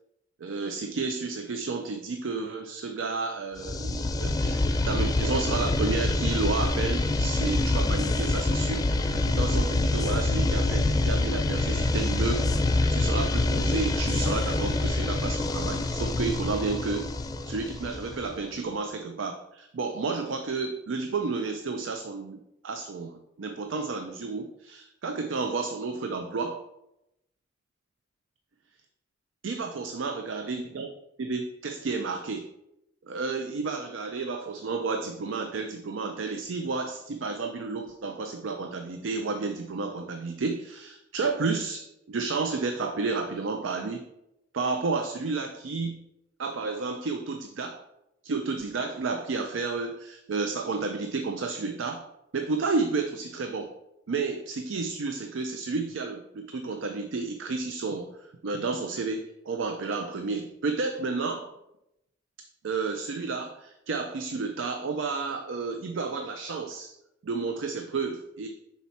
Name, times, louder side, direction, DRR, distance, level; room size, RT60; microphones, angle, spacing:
voice 1, 0.4-17.1 17.5-26.6 29.4-30.9 31.2-32.5 33.1-44.0 44.5-46.0 46.4-47.8 48.2-52.0 52.3-53.7 54.1-61.5 62.6-66.9 67.2-68.5, right 4 dB, 85° right, 6 dB, 0.5 m, -31 dB
sound 1, 3.6-18.4, left 2 dB, 20° left, 0.3 m, -26 dB
5.7 x 4.2 x 4.1 m, 0.85 s
head